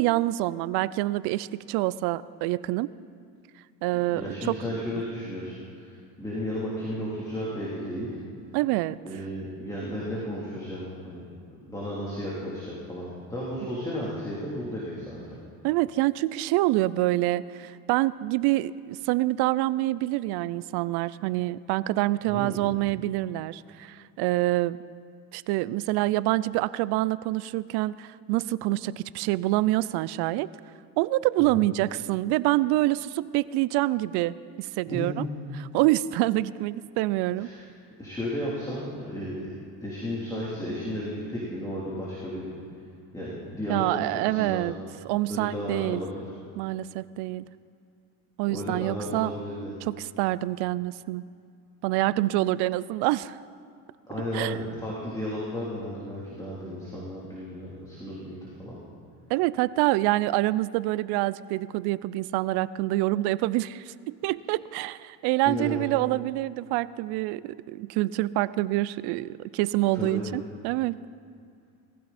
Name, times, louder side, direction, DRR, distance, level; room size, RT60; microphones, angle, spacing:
voice 1, 0.0-2.9 3.8-4.6 8.5-9.0 15.6-24.8 25.3-30.5 31.0-35.3 35.5-37.5 43.7-44.7 45.1-46.0 46.6-47.4 48.4-49.3 49.9-51.3 51.8-53.4 54.3-54.6 59.3-71.0, right 17 dB, 80° right, 18 dB, 0.5 m, -26 dB
voice 2, 4.1-8.1 9.0-11.2 11.7-15.4 22.3-22.7 31.4-31.7 34.9-35.2 37.3-37.6 38.0-39.5 39.8-42.5 43.1-44.7 45.3-46.3 48.5-49.7 54.1-58.8 65.4-65.8 69.9-70.3, equal, 10° left, -7 dB, 3.1 m, -34 dB
18.5 x 15.0 x 4.2 m, 2.2 s
cardioid pair, 125°, 38 cm